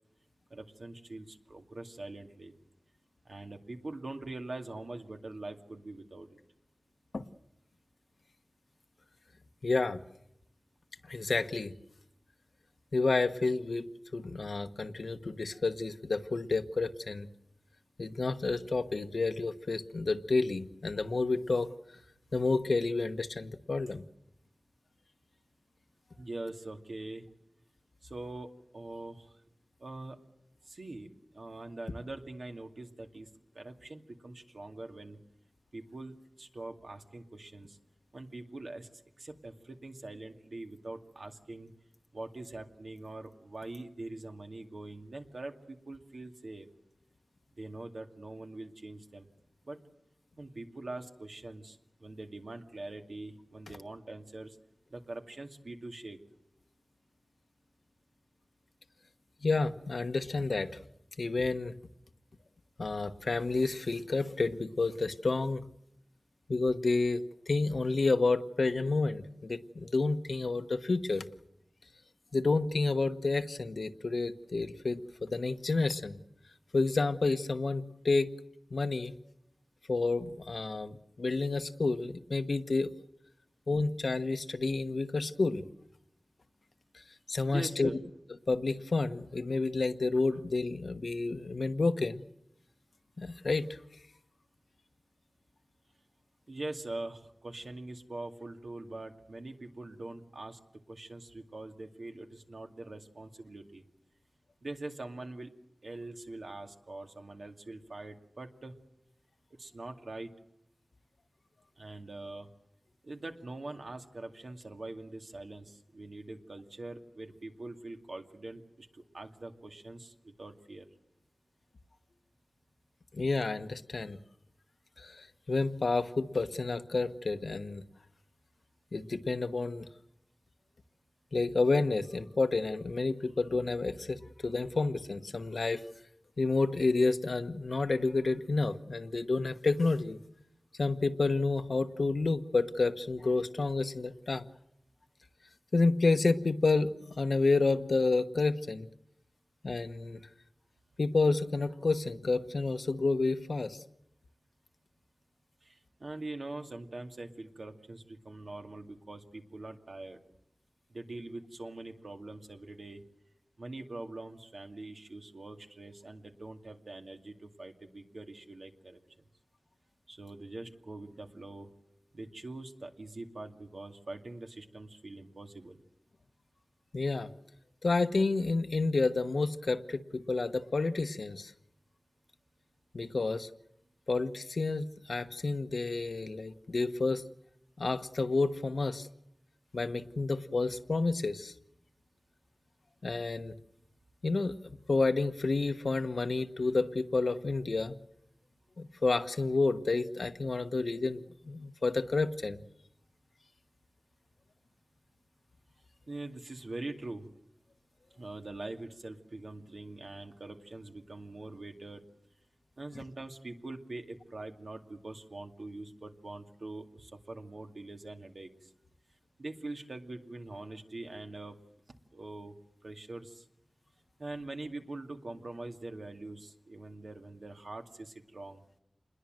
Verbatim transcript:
Corruption steals progress silently, and uh, people don't realize how much better life could be without it. Yeah, exactly. The way I feel we should uh, continue to discuss this with a full day of corruption. It's not a topic really of face the daily, and the more we talk, the more clearly we understand the problem. Yes, okay. So, uh, uh, see, uh, and another thing I noticed that is corruption becomes stronger when people stop asking questions. When people as- accept everything silently without asking what is happening or why there is a money going, then corrupt people feel safe. They know that no one will change them. But when people ask questions, when they demand clarity, when they want answers, the corruptions be to shake. Yeah, I understand that. Even uh, families feel corrupted because the strong, because they think only about present moment. They don't think about the future. They don't think about the action they today they'll face for the next generation. For example, if someone take money for uh, building a school, maybe their own child will study in weaker school. Someone Yes, steal yes. the public fund, it may be like the road they'll be remain broken, uh, right? Yes, uh, questioning is powerful tool, but many people don't ask the questions because they feel it is not their responsibility. They say someone will else will ask or someone else will fight, but uh, it's not right. And uh, is that no one asks corruption survive in this silence. We need a culture where people feel confident is to ask the questions without fear. Yeah, I understand. Even powerful person are corrupted, and it depend upon like awareness important, and many people don't have access to the information. Some life remote areas are not educated enough and they don't have technology. Some people know how to look, but corruption grows strongest in the dark. So in places people unaware of the corruption, and people also cannot question corruption also grow very fast. And you know, sometimes I feel corruptions become normal because people are tired. They deal with so many problems every day, money problems, family issues, work stress, and they don't have the energy to fight a bigger issue like corruptions. So they just go with the flow. They choose the easy path because fighting the systems feel impossible. Yeah, so I think in India the most corrupted people are the politicians, because politicians I've seen they like they first ask the vote from us by making the false promises, and you know providing free fund money to the people of India for asking vote. That is, I think, one of the reason for the corruption. Yeah, this is very true. Uh, the life itself become thing and corruptions become more weighted. And sometimes people pay a bribe not because want to use but want to suffer more delays and headaches. They feel stuck between honesty and uh, uh, pressures. And many people do compromise their values even there when their heart says it wrong.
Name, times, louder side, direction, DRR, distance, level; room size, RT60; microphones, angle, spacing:
voice 1, 0.5-2.5 3.2-6.4 26.2-27.3 28.0-29.3 29.8-30.2 30.7-31.1 31.3-33.3 33.5-35.2 35.7-37.8 38.1-38.9 39.2-41.7 42.1-46.7 47.6-49.3 49.6-49.8 50.4-54.6 54.9-56.2 87.5-88.0 96.5-100.6 100.9-103.8 104.6-105.5 105.8-108.8 109.6-110.3 111.8-112.5 113.0-120.9 155.6-160.2 160.9-163.0 163.6-169.0 170.1-171.7 172.1-175.8 206.1-207.3 208.2-212.0 212.8-218.7 219.4-221.6 222.1-222.5 222.8-223.4 224.2-228.6, right 2 dB, 75° right, 4 dB, 2.3 m, -43 dB
voice 2, 9.6-10.0 11.1-11.7 12.9-13.9 14.1-17.3 18.0-21.7 22.3-24.0 59.4-60.8 61.2-61.8 62.8-65.7 66.5-71.3 72.3-76.2 76.7-78.3 78.7-79.1 79.9-82.9 83.7-85.6 86.9-87.0 87.3-87.9 88.5-92.2 93.2-93.7 123.1-124.2 125.0-127.8 128.9-129.9 131.3-135.8 136.4-140.2 140.8-144.4 145.7-146.9 147.2-148.9 149.6-150.2 151.0-153.8 176.9-177.3 177.8-181.5 182.9-183.5 184.1-187.2 187.8-189.1 189.7-191.5 193.0-193.5 194.2-194.5 194.9-197.9 198.8-202.6 212.9-213.0, left 3 dB, 85° left, 9 dB, 1.2 m, -30 dB
28.0 x 21.5 x 7.7 m, 0.78 s
wide cardioid pair, 75°, 0 cm